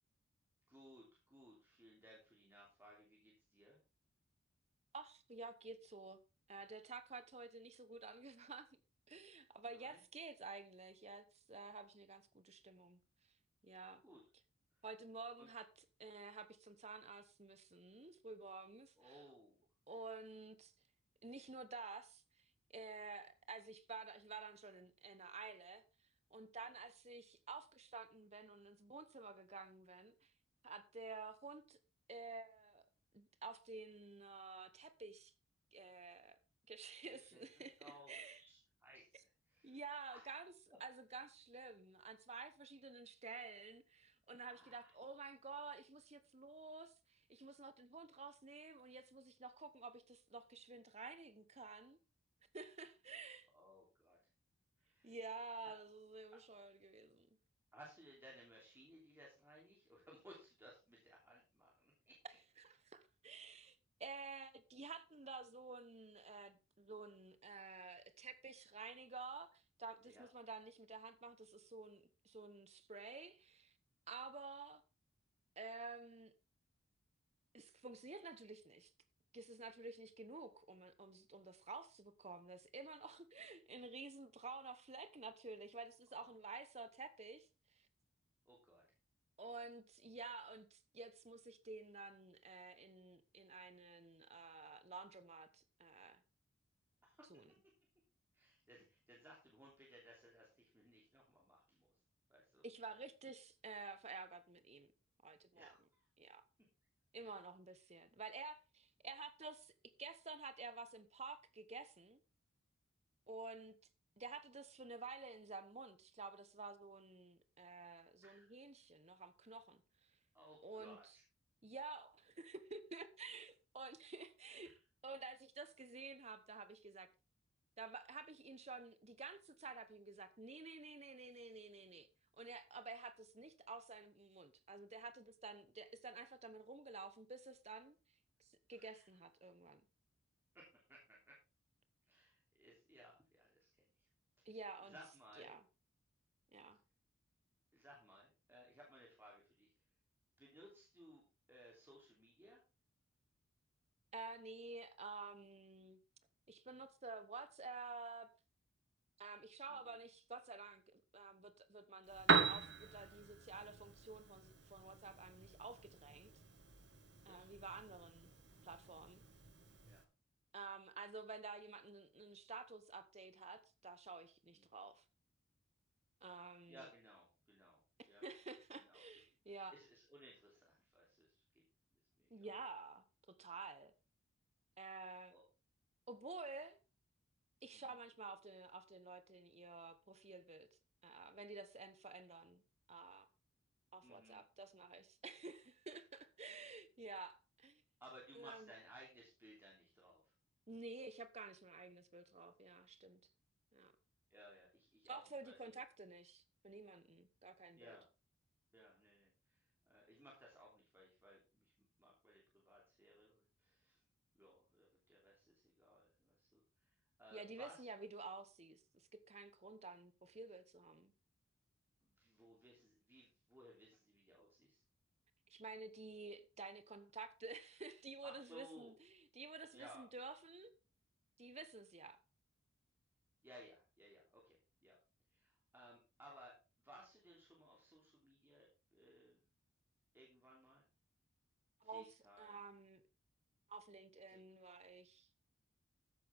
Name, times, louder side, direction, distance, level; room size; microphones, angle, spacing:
voice 1, 0.7-3.8 9.6-10.0 14.0-14.2 14.7-14.8 15.4-15.5 19.0-19.6 26.6-26.7 37.2-37.4 37.8-39.8 40.1-40.4 44.5-44.9 53.5-54.2 54.8-55.1 57.7-62.2 70.0-70.3 86.1-86.3 88.4-88.8 97.0-97.3 98.3-102.0 102.3-102.6 105.5-106.1 107.2-107.4 118.2-118.5 120.3-121.2 124.6-124.8 138.7-139.1 140.5-141.4 142.1-144.1 144.4-145.5 147.7-149.7 150.4-152.6 159.7-159.9 167.3-167.6 169.9-170.0 174.5-174.7 176.7-177.8 178.1-178.2 178.9-179.2 179.7-181.6 182.2-182.5 185.3-185.4 187.7-188.0 194.0-194.4 198.0-200.3 204.3-205.7 207.8-208.1 208.7-214.0 214.3-217.9 222.0-224.8 228.2-228.9 229.7-230.0 233.4-235.0 235.3-239.5 240.1-240.8 241.8-242.6 244.3-244.4, equal, 10° right, 3.2 m, -62 dB
voice 2, 4.9-6.2 6.5-8.7 9.1-13.0 13.6-14.0 14.8-15.7 16.0-19.2 19.9-20.7 21.2-22.4 22.7-25.8 26.3-30.3 30.6-31.8 32.1-32.8 33.1-35.3 35.7-36.4 36.7-38.4 39.6-40.5 40.8-52.0 52.5-53.5 55.0-57.3 62.6-73.7 74.1-74.8 75.6-76.3 77.5-78.9 79.3-87.9 89.4-96.2 97.3-97.5 102.6-104.9 105.2-105.7 106.2-106.4 107.1-109.7 110.0-112.2 113.3-113.8 114.2-120.1 120.6-121.2 121.6-124.8 125.0-127.1 127.8-132.1 132.4-138.0 138.4-139.8 144.4-145.0 145.4-145.6 146.5-146.8 154.1-156.0 156.5-158.3 159.2-166.3 167.2-168.3 168.6-169.2 170.5-175.0 176.2-176.8 178.0-179.7 182.3-183.9 184.8-185.3 186.1-186.8 187.6-192.6 192.9-193.3 193.9-197.8 198.3-198.7 200.7-203.2 203.7-203.9 205.0-208.0 217.3-221.1 225.5-230.7 231.4-232.2 241.8-242.0 242.4-243.0 243.7-245.3, right 4 dB, 35° right, 1.1 m, -52 dB
Piano, 162.0-170.0, right 5 dB, 60° right, 1.7 m, -41 dB
13.5 x 10.0 x 3.6 m
head